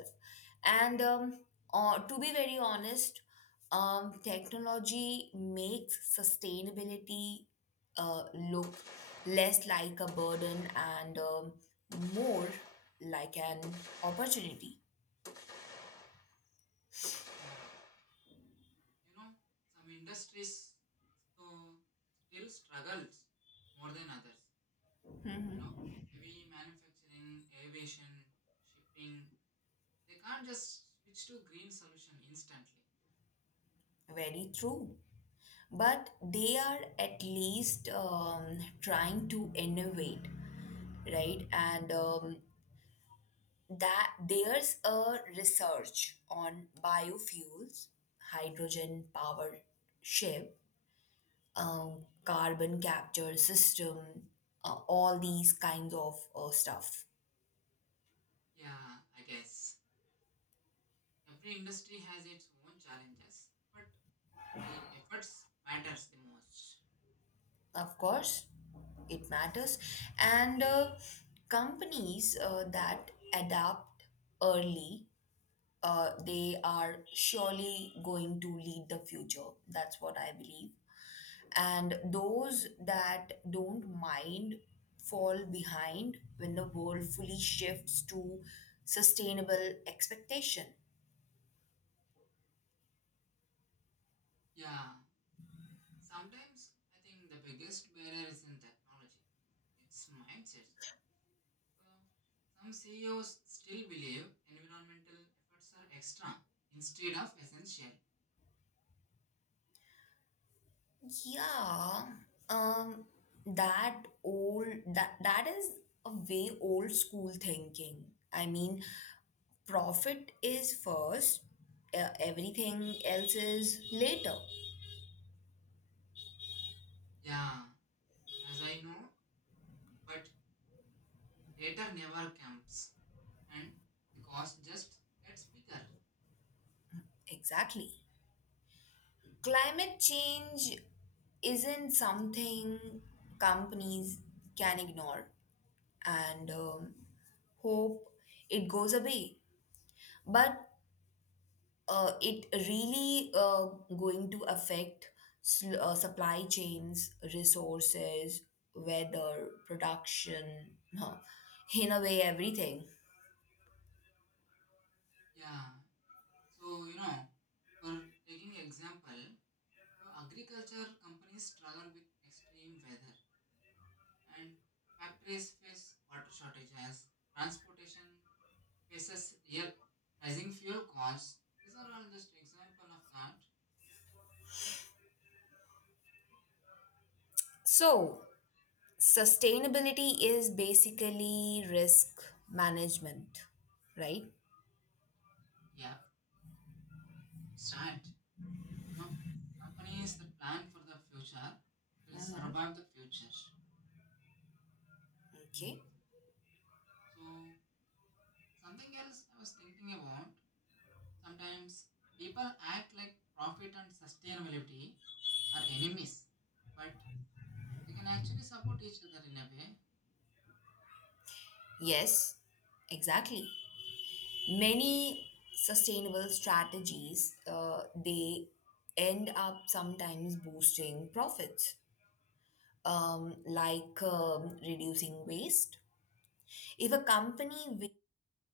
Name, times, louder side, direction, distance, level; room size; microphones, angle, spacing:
voice 1, 0.0-1.4 1.7-3.5 3.7-7.4 7.9-11.6 11.9-12.6 13.0-14.7 16.9-17.3 25.0-26.1 34.1-35.0 35.4-42.4 43.7-47.9 48.2-49.6 50.0-50.5 51.6-54.3 54.6-57.0 64.4-65.0 67.7-71.2 71.5-73.9 74.4-75.0 75.8-84.6 85.1-90.7 95.4-96.1 100.8-100.9 111.0-113.0 113.5-119.2 119.7-121.4 121.9-125.1 126.2-126.8 128.3-128.7 129.6-129.8 136.9-137.9 139.2-140.9 141.4-145.3 146.0-147.1 147.6-149.3 150.0-150.7 151.9-158.4 158.7-162.9 163.2-163.3 166.1-166.2 167.7-167.8 170.0-170.2 181.7-182.0 184.5-184.9 185.5-185.8 186.7-186.9 187.3-188.3 189.0-193.5 194.0-194.3 196.4-197.6 198.4-200.1 202.1-202.5 204.9-205.0 205.3-205.8 207.0-207.1 215.1-215.9 217.1-218.3 218.6-218.8 220.8-221.0 221.3-222.3 222.9-228.5 229.0-231.7 232.8-235.7 236.5-237.9, left 7 dB, 30° left, 0.4 m, -36 dB
sound 1, 8.6-9.6 10.1-11.1 11.9-13.0 13.6-14.7 15.3-16.3 17.0-18.1, left 3 dB, 15° left, 1.3 m, -53 dB
voice 2, 17.3-17.7 19.1-19.4 19.7-20.7 21.4-21.8 22.3-23.2 23.7-24.4 25.5-25.7 26.1-28.3 28.9-29.3 30.1-32.7 58.6-59.7 61.3-63.5 63.7-63.9 64.6-66.8 94.6-95.1 96.1-99.2 99.9-100.7 101.8-102.1 102.6-106.4 106.7-108.0 127.2-127.8 128.4-129.1 130.1-130.3 131.5-132.9 133.5-133.8 134.1-135.0 135.2-135.9 165.3-165.9 166.5-167.3 167.8-169.4 170.0-173.2 174.3-174.5 175.0-177.0 177.3-178.2 178.9-179.8 180.2-181.4 181.6-183.4 195.7-196.0 197.6-198.1 198.9-199.1 199.6-201.6 202.1-203.5 205.5-206.0 207.1-207.5 208.6-210.3 211.2-211.9 212.2-214.9 215.5-216.2 216.8-217.0 217.9-219.8, right 2 dB, 75° right, 2.8 m, -48 dB
5.9 x 4.0 x 4.1 m
head